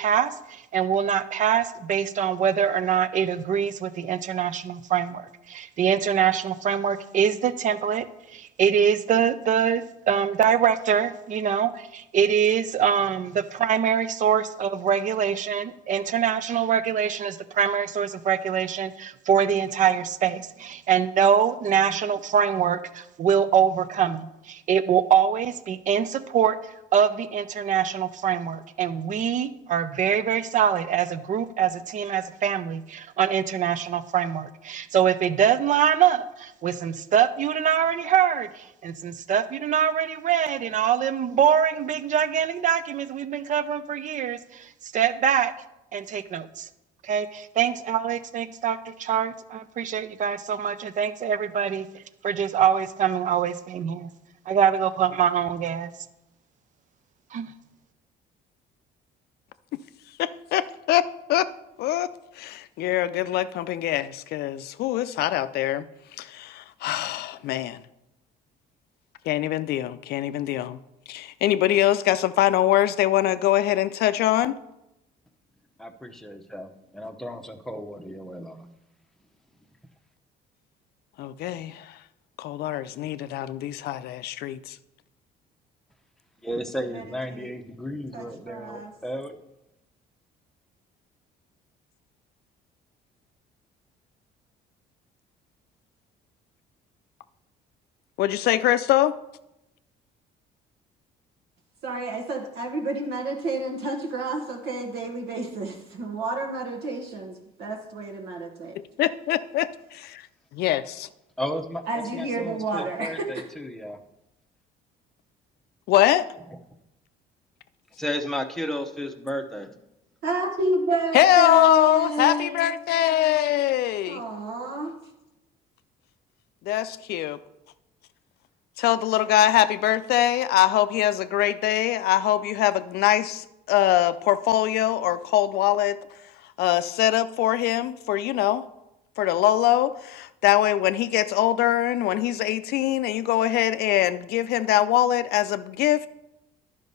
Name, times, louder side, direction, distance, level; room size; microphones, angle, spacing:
voice 1, 0.0-8.1 8.3-26.6 26.9-45.5 45.9-46.7 47.0-51.9 52.2-54.1 54.5-55.9 57.3-57.5, right 8 dB, 50° right, 0.6 m, -24 dB
voice 2, 60.2-61.5 61.8-62.1 62.4-65.8 66.2-67.8 69.3-70.8 71.1-74.6 81.2-81.9 82.4-84.8 98.2-99.1 109.0-110.2 110.5-111.1 115.9-116.2 121.1-124.2 126.7-127.4 128.8-136.0 136.6-138.6 139.2-146.1, left 13 dB, 70° left, 0.4 m, -23 dB
voice 3, 75.8-78.7 86.4-89.4 111.4-114.0 116.5-116.6 118.0-119.7, equal, ahead, 0.8 m, -33 dB
voice 4, 88.1-88.9 101.8-108.8 111.9-113.4 120.2-122.7 123.3-123.6 124.1-124.9, right 2 dB, 70° right, 1.2 m, -30 dB
11.0 x 5.2 x 5.4 m
cardioid pair, 110°, 17 cm